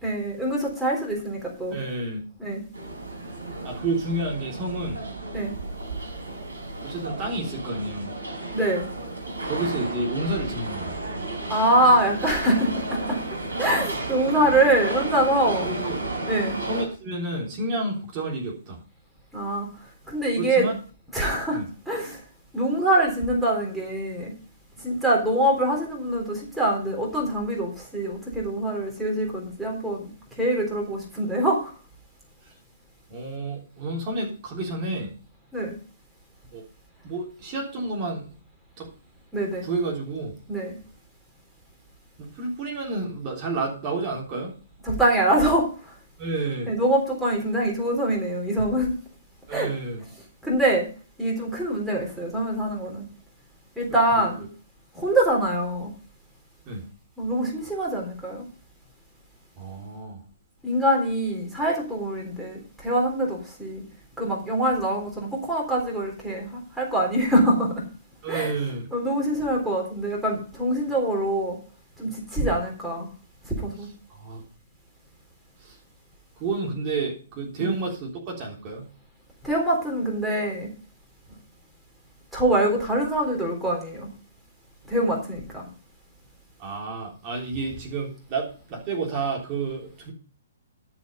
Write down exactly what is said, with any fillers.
네, 응급처치 할 수도 있으니까 또. 네. 네. 아, 그리고 중요한 게 섬은 네. 어쨌든 땅이 있을 거 아니에요. 네. 거기서 이제 농사를 짓는 거예요. 아, 약간 농사를 혼자서. 네. 섬에 있으면은 식량 걱정할 일이 없다. 아, 근데 이게 농사를 짓는다는 게 진짜 농업을 하시는 분들도 쉽지 않은데 어떤 장비도 없이 어떻게 농사를 지으실 건지 한번 계획을 들어보고 싶은데요. 어, 우선 섬에 가기 전에 네. 뭐, 뭐 씨앗 정도만 딱 네네. 구해가지고 네. 뿌리, 뿌리면은 나, 잘 나, 나오지 않을까요? 적당히 알아서? 네. 네. 농업 조건이 굉장히 좋은 섬이네요, 이 섬은. 네. 근데 이게 좀 큰 문제가 있어요, 섬에서 사는 거는. 일단 혼자잖아요. 네. 어, 너무 심심하지 않을까요? 아. 인간이 사회적 동물인데 대화 상대도 없이 그 막 영화에서 나오는 것처럼 코코넛 가지고 이렇게 할 거 아니에요? 네. 어, 너무 심심할 것 같은데 약간 정신적으로 좀 지치지 않을까 싶어서. 아. 그거는 근데 그 대형마트도 똑같지 않을까요? 대형마트는 근데 저 말고 다른 사람들도 올 거 아니에요. 대형마트니까. 아, 아 이게 지금 나, 나 빼고 다 그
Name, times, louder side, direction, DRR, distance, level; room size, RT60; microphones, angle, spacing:
voice 1, 0.0-1.8 2.4-2.6 5.3-5.5 8.5-8.9 11.5-13.2 13.6-15.7 16.3-16.6 19.3-19.7 20.1-20.7 21.1-21.6 21.9-22.2 22.5-24.3 24.8-30.1 30.4-31.7 35.5-35.8 39.3-39.7 40.5-40.8 44.9-45.9 46.7-48.9 49.5-49.7 50.4-50.9 51.2-53.1 53.8-54.4 54.9-55.9 57.2-58.4 60.6-63.8 64.2-67.8 68.3-68.5 68.9-71.6 72.0-73.1 73.4-73.9 77.6-77.8 79.4-80.7 82.3-84.1 84.9-85.7, right 1 dB, 5° right, -3 dB, 3.7 m, -24 dB
voice 2, 1.7-2.2 3.6-5.0 6.8-8.1 9.4-10.9 15.6-16.0 16.7-18.8 20.4-20.7 21.5-21.7 33.1-35.1 36.5-36.6 37.0-38.3 38.8-38.9 39.6-40.4 42.2-44.5 46.2-46.7 49.5-50.0 53.9-54.2 56.7-56.8 59.6-60.2 68.2-68.9 74.1-74.4 75.6-75.8 76.4-78.9 86.6-90.1, right 3 dB, 30° right, -2 dB, 3.5 m, -30 dB
sound 1, 2.7-16.9, right 2 dB, 75° right, 4.5 m, -33 dB
12.0 x 7.2 x 5.2 m, 0.38 s
figure-of-eight pair, 120°, 0 cm